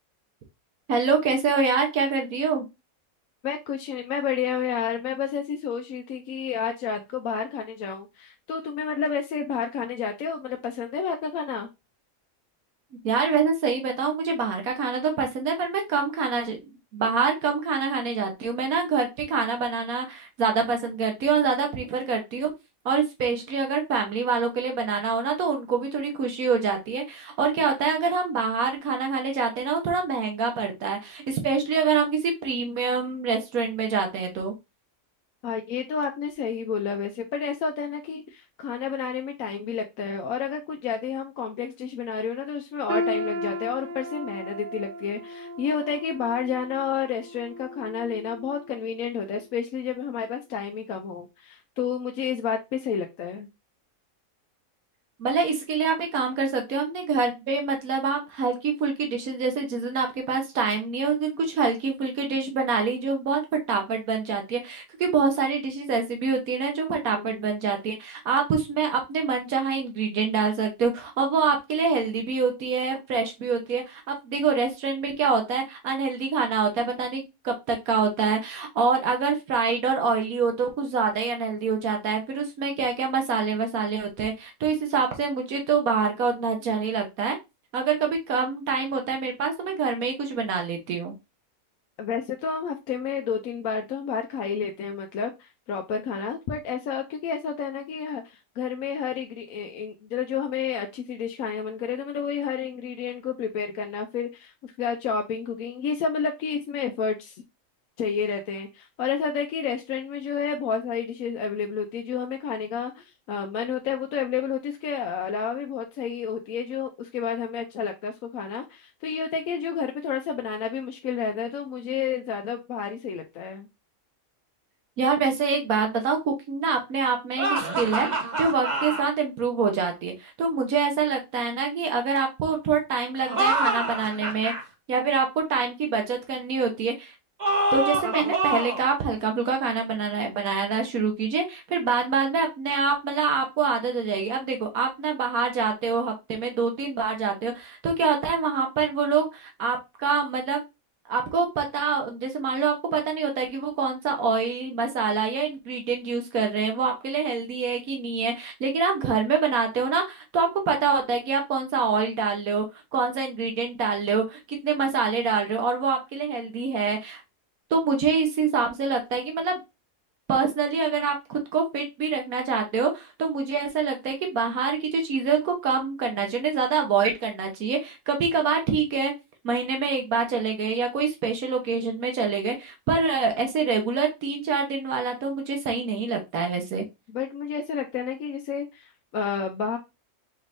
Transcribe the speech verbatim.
Hello, कैसे हो यार? क्या कर रही हो? मैं कुछ नहीं, मैं बढ़िया हूँ यार। मैं बस ऐसी सोच रही थी कि आज रात को बाहर खाने जाऊं। तो तुम्हें मतलब ऐसे बाहर खाने जाते हो, मतलब पसंद है बाहर का खाना? यार वैसे सही बताऊं, मुझे बाहर का खाना तो पसंद है, पर मैं कम खाना ज- बाहर कम खाना खाने जाती हूँ। मैं ना घर पे खाना बनाना ज्यादा पसंद करती हूँ और ज्यादा प्रीफर करती हूँ। और स्पेशली अगर फैमिली वालों के लिए बनाना हो ना, तो उनको भी थोड़ी खुशी हो जाती है। और क्या होता है, अगर हम बाहर खाना खाने जाते हैं ना, वो थोड़ा महंगा पड़ता है, स्पेशली अगर हम किसी प्रीमियम रेस्टोरेंट में जाते हैं तो। हाँ, ये तो आपने सही बोला वैसे। पर ऐसा होता है ना कि खाना बनाने में टाइम भी लगता है, और अगर कुछ ज्यादा हम कॉम्प्लेक्स डिश बना रहे हो ना तो उसमें और टाइम लग जाता है, और ऊपर से मेहनत इतनी लगती है। ये होता है कि बाहर जाना और रेस्टोरेंट का खाना लेना बहुत कन्वीनियंट होता है, स्पेशली जब हमारे पास टाइम ही कम हो। तो मुझे इस बात पे सही लगता है। मतलब इसके लिए आप एक काम कर सकते हो अपने घर पे, मतलब आप हल्की फुल्की डिशेस, जैसे जिस दिन आपके पास टाइम नहीं है उस दिन कुछ हल्की फुल्की डिश बना ली जो बहुत फटाफट बन जाती है, क्योंकि बहुत सारी डिशेस ऐसी भी होती है ना जो फटाफट बन जाती है। आप उसमें अपने मनचाहा इंग्रेडिएंट डाल सकते हो और वो आपके लिए हेल्दी भी होती है, फ्रेश भी होती है। अब देखो रेस्टोरेंट में क्या होता है, अनहेल्दी खाना होता है, पता नहीं कब तक का होता है। और अगर फ्राइड और ऑयली हो तो कुछ ज्यादा ही अनहेल्दी हो जाता है, फिर उसमें क्या क्या मसाले वसाले होते हैं। तो इस हिसाब से मुझे तो बाहर का उतना अच्छा नहीं लगता है। अगर कभी कम टाइम होता है मेरे पास तो मैं घर में ही कुछ बना लेती हूँ। वैसे तो हम हफ्ते में दो तीन बार तो हम बाहर खा ही लेते हैं, मतलब प्रॉपर खाना। बट ऐसा, क्योंकि ऐसा होता है ना कि ह- घर में हर इंग्री- इ- इ- मतलब जो हमें अच्छी सी डिश खाने का मन करे तो मतलब वही हर इंग्रेडिएंट को प्रिपेयर करना, फिर उसके बाद चॉपिंग, कुकिंग, ये सब मतलब कि इसमें एफर्ट्स चाहिए रहते हैं। और ऐसा होता है कि रेस्टोरेंट में जो है बहुत सारी डिशेस अवेलेबल होती है, जो हमें खाने का अ, मन होता है वो तो अवेलेबल होती है, उसके अलावा भी बहुत सही होती है जो उसके बाद हमें अच्छा लगता है उसको खाना। तो ये होता है कि जो घर पे थोड़ा सा बनाना भी मुश्किल रहता है, तो मुझे ज्यादा बाहर ही सही लगता है। यार वैसे एक बात बताओ, कुकिंग ना अपने आप में एक स्किल है जो वक्त के साथ इम्प्रूव हो जाती है। तो मुझे ऐसा लगता है ना कि अगर आपको थोड़ा टाइम लगता है खाना बनाने में, या फिर आपको टाइम की बचत करनी होती है, तो जैसे मैंने पहले कहा, आप हल्का फुल्का खाना बनाना बनाना शुरू कीजिए। फिर बाद बाद में अपने आप मतलब आपको आदत हो जाएगी। अब देखो, आप ना बाहर जाते हो, हफ्ते में दो तीन बार जाते हो, तो क्या होता है वहां पर वो लोग आपका मतलब आपको पता, जैसे मान लो आपको पता नहीं होता है कि वो कौन सा ऑयल मसाला या इंग्रेडिएंट यूज कर रहे हैं, वो आपके लिए हेल्दी है कि नहीं है। लेकिन आप घर में बनाते हो ना, तो आपको पता होता है कि आप कौन सा ऑयल डाल रहे हो, कौन सा इंग्रेडिएंट डाल रहे हो, कितने मसाले डाल रहे हो, और वो आपके लिए हेल्दी है। तो मुझे इस हिसाब से लगता है कि मतलब पर्सनली अगर आप खुद को फिट भी रखना चाहते हो, तो मुझे ऐसा लगता है कि बाहर की जो चीजें हैं, उनको कम करना चाहिए, उन्हें ज्यादा अवॉइड करना चाहिए। कभी कभार ठीक है, महीने में एक बार चले गए या कोई स्पेशल ओकेजन में चले गए, पर अ, ऐसे रेगुलर तीन चार दिन वाला तो मुझे सही नहीं लगता है वैसे। बट मुझे ऐसा लगता है ना कि जैसे अ, बाहर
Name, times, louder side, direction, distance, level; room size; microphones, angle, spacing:
voice 1, 0.9-2.6 13.0-22.5 22.8-34.5 55.2-87.4 87.7-91.1 125.0-128.1 128.4-134.5 134.9-137.1 137.7-150.6 151.1-162.6 162.9-167.2 167.7-169.6 170.3-179.1 179.4-186.8, right 5 dB, 85° right, 1.3 m, -25 dB
voice 2, 3.4-11.7 35.4-53.5 67.2-67.5 92.0-107.4 108.0-123.7 187.1-189.8, left 6 dB, 75° left, 1.0 m, -30 dB
sound 1, 42.9-48.8 49.2-49.5 50.2-50.3, left 1 dB, 55° right, 0.5 m, -35 dB
sound 2, 127.4-129.1 133.2-134.6 137.4-138.9, right 2 dB, 35° right, 1.0 m, -26 dB
5.2 x 3.3 x 2.5 m
omnidirectional pair, 1.5 m